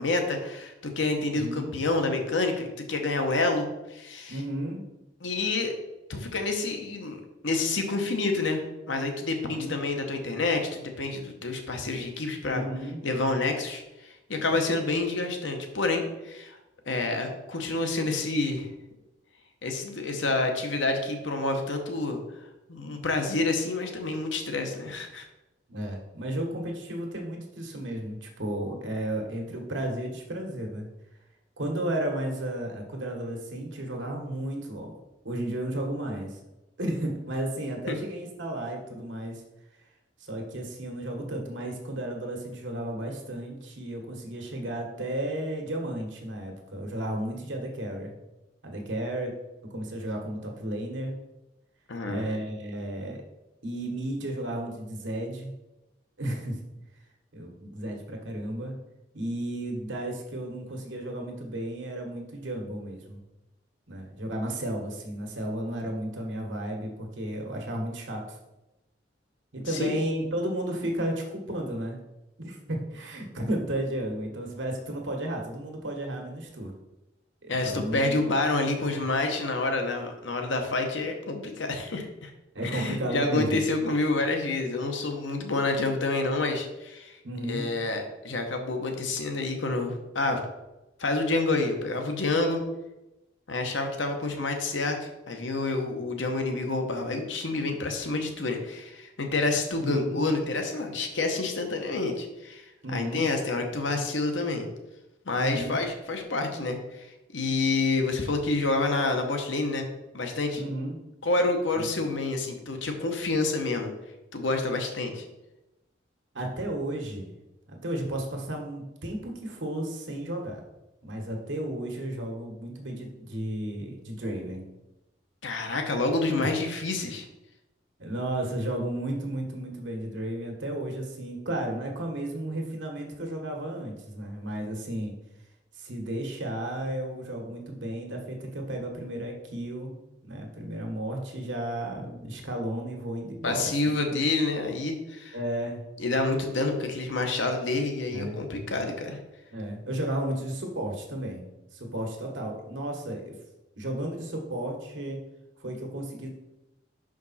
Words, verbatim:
meta, tu quer entender do campeão, da mecânica, tu quer ganhar o elo. Uhum. E tu fica nesse, nesse ciclo infinito, né? Mas aí tu depende também da tua internet, tu depende dos teus parceiros de equipes para uhum. levar o Nexus. E acaba sendo bem desgastante. Porém, é, continua sendo esse, esse, essa atividade que promove tanto um prazer assim, mas também muito estresse, né? É, mas jogo competitivo tem muito disso mesmo, tipo, é, entre o prazer e o desprazer, né? Quando eu era mais, uh, quando eu era adolescente, eu jogava muito LOL. Hoje em dia eu não jogo mais. Mas assim, até cheguei a instalar e tudo mais. Só que assim, eu não jogo tanto. Mas quando eu era adolescente eu jogava bastante e eu conseguia chegar até diamante na época. Eu jogava muito de A D Carry. A D Carry, eu comecei a jogar como top laner. Uhum. É, e mid eu jogava muito de Zed. eu, Zed pra caramba. E das que eu não conseguia jogar muito bem era muito jungle mesmo, né? Jogar na selva, assim, na selva não era muito a minha vibe, porque eu achava muito chato. E também Sim. todo mundo fica te culpando, né? Quando tá jungle, então parece que tu não pode errar, todo mundo pode errar menos tu. É, se tu perde o Baron ali com os mates na hora da, na hora da fight é complicado. É complicado. Já aconteceu comigo várias vezes, eu não sou muito bom na jungle também não, mas... Uhum. É, já acabou acontecendo aí quando eu, ah, faz o jungle aí, eu pegava o jungle, aí achava que tava com os mites certo, aí viu eu, o jungle inimigo roubava, aí o time vem pra cima de tu, né? Não interessa se tu ganhou, não interessa nada, esquece instantaneamente. Uhum. Aí tem essa, tem hora que tu vacila também, mas faz, faz parte, né? E você falou que jogava na, na bot lane, né? Bastante. Uhum. Qual era, qual era o seu main, assim, que tu tinha confiança mesmo, que tu gosta bastante? Até hoje, até hoje eu posso passar um tempo que for sem jogar, mas até hoje eu jogo muito bem de, de, de Draven. Caraca, logo um dos mais difíceis. Nossa, eu jogo muito, muito, muito bem de Draven até hoje, assim, claro, não é com o mesmo refinamento que eu jogava antes, né? Mas assim, se deixar, eu jogo muito bem, da feita que eu pego a primeira kill, né? A primeira morte, já escalono e vou indo. Passiva dele, né? Aí é. E dá muito dano com aqueles machados dele, e aí é, é complicado, cara. É. Eu jogava muito de suporte também. Suporte total. Nossa, jogando de suporte foi que eu consegui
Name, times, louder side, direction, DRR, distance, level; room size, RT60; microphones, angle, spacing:
voice 1, 0.0-4.4 5.2-5.7 6.1-12.7 13.0-16.6 16.9-18.7 19.6-22.2 22.7-25.3 37.9-38.0 51.9-52.3 69.7-70.0 77.5-82.3 82.7-87.2 87.5-90.4 91.0-92.6 93.5-104.7 105.3-107.1 107.3-109.9 110.1-110.6 111.2-113.9 114.3-115.2 125.4-127.3 143.4-145.4 146.0-149.2, left 3 dB, 80° left, 4 dB, 1.0 m, -28 dB
voice 2, 1.3-1.7 4.3-4.8 9.4-9.7 12.4-13.0 25.7-30.9 31.6-35.0 35.2-36.4 36.8-39.4 40.2-48.1 48.6-49.4 49.7-51.1 52.0-53.2 53.6-55.5 56.2-56.6 57.3-58.8 59.1-63.2 63.9-68.4 69.5-72.0 72.4-76.7 77.4-78.4 82.5-83.6 87.2-87.7 99.8-100.2 102.8-103.3 105.3-105.8 110.6-111.0 111.7-111.8 116.3-117.3 117.7-120.6 121.0-124.7 126.3-126.5 128.0-135.1 135.8-139.9 140.2-143.7 145.3-145.8 148.1-148.4 149.5-151.5 151.7-153.3 153.8-155.2 155.6-156.3, right 1 dB, 80° right, 1 dB, 1.4 m, -33 dB
5.9 x 5.1 x 4.1 m, 0.97 s
head